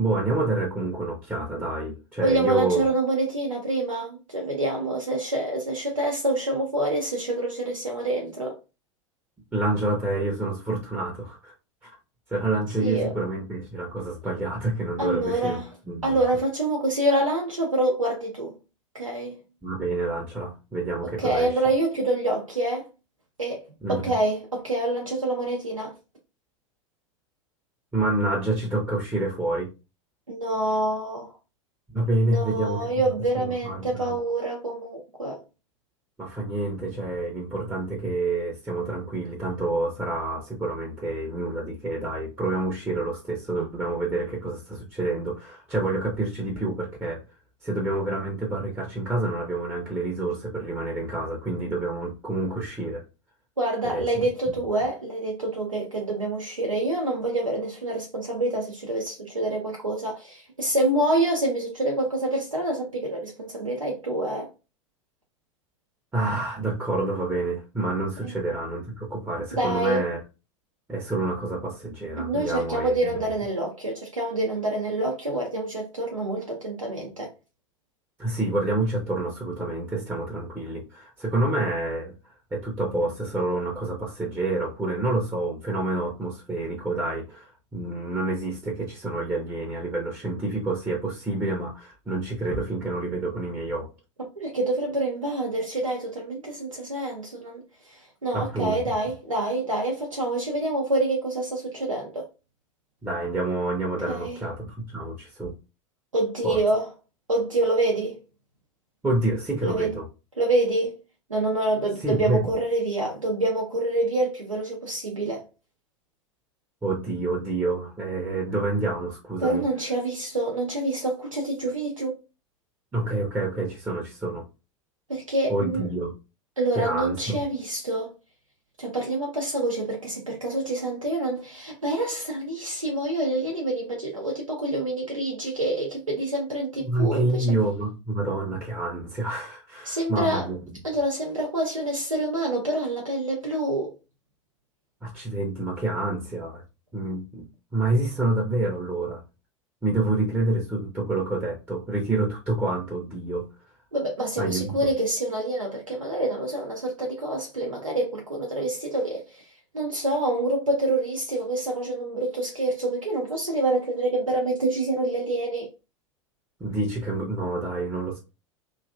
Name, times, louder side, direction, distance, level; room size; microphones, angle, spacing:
voice 1, 0.0-2.8 9.5-11.5 11.8-12.0 12.3-15.6 15.9-16.2 19.6-21.5 23.8-24.1 27.9-29.7 31.9-32.9 33.3-34.2 36.2-47.2 47.6-53.0 53.8-54.2 66.1-70.2 70.9-73.1 78.2-93.9 98.3-98.8 103.0-105.5 106.4-106.6 109.0-110.1 112.0-112.5 116.8-119.7 122.9-124.4 125.5-126.1 126.8-127.4 136.8-140.6 145.0-146.6 146.9-149.2 149.8-153.5 154.4-154.7 166.6-168.2, right 2 dB, 10° right, 0.6 m, -28 dB
voice 2, 2.2-8.6 12.8-13.1 15.0-15.7 16.0-18.5 18.9-19.4 21.2-22.9 23.4-23.6 23.9-26.0 30.3-31.4 32.3-35.4 53.6-64.5 68.2-68.3 69.5-70.0 72.2-77.3 94.2-102.3 104.1-104.4 106.1-106.9 107.3-108.2 109.6-109.9 110.4-111.0 111.3-115.4 119.4-122.2 125.1-125.9 126.6-128.1 128.8-137.5 139.8-140.5 140.8-143.9 153.9-159.4 159.7-165.7, right 2 dB, 85° right, 0.6 m, -27 dB
3.0 x 2.5 x 2.4 m
figure-of-eight pair, 85°, 17 cm